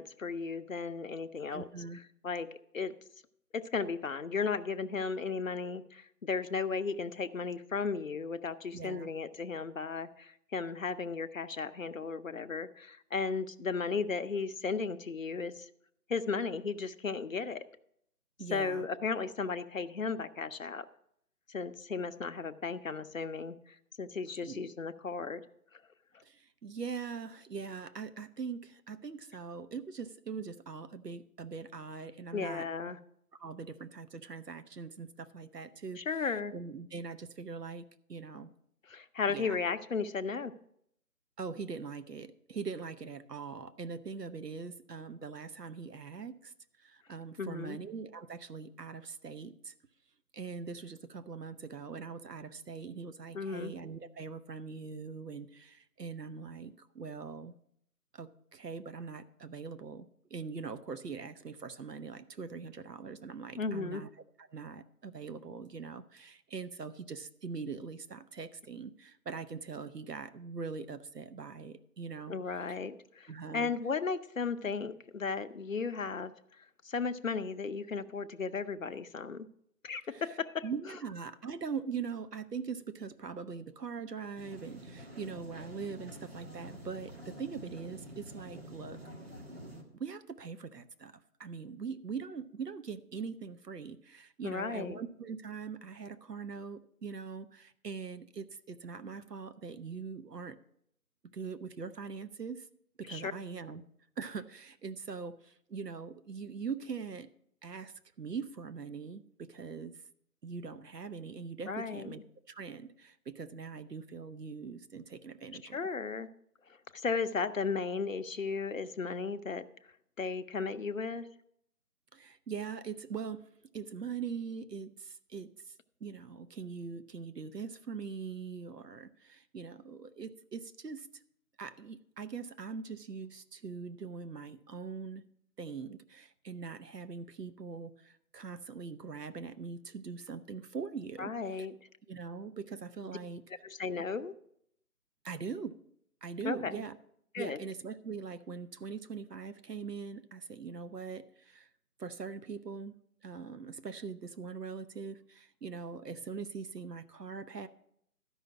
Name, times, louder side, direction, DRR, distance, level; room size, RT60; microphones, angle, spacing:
voice 1, 0.0-1.7 2.2-2.5 2.7-2.9 3.5-15.7 16.1-17.6 18.5-20.8 21.5-25.4 25.7-25.8 32.3-33.0 36.0-36.5 38.9-40.5 47.4-47.8 53.3-53.7 63.6-64.0 72.3-76.3 76.8-79.5 79.8-80.7 94.4-95.0 103.1-103.3 111.7-112.1 115.7-116.3 116.9-119.7 120.2-121.3 141.2-141.7 143.6-144.3 146.4-146.7 147.3-147.6, left 5 dB, 55° left, 9 dB, 0.6 m, -35 dB
voice 2, 1.5-2.0 8.7-9.1 18.4-18.9 24.4-24.7 26.2-32.7 33.4-38.5 39.3-39.6 41.4-46.5 46.8-49.7 50.3-57.5 58.1-64.1 64.4-72.3 72.7-72.8 73.3-73.7 80.1-80.2 80.6-89.0 89.9-100.6 101.3-102.7 103.0-103.8 104.2-107.3 107.6-109.9 110.4-112.2 112.5-115.8 122.1-123.4 123.7-125.5 126.0-131.2 131.6-135.2 135.6-141.7 142.1-143.4 145.2-145.8 146.2-147.0 147.4-151.7 152.0-153.0 153.2-157.7, right 5 dB, 85° right, 12 dB, 0.8 m, -42 dB
sound 1, 84.4-89.8, right 1 dB, 40° right, 1.3 m, -48 dB
12.5 x 5.6 x 5.9 m, 0.71 s
figure-of-eight pair, 160°, 47 cm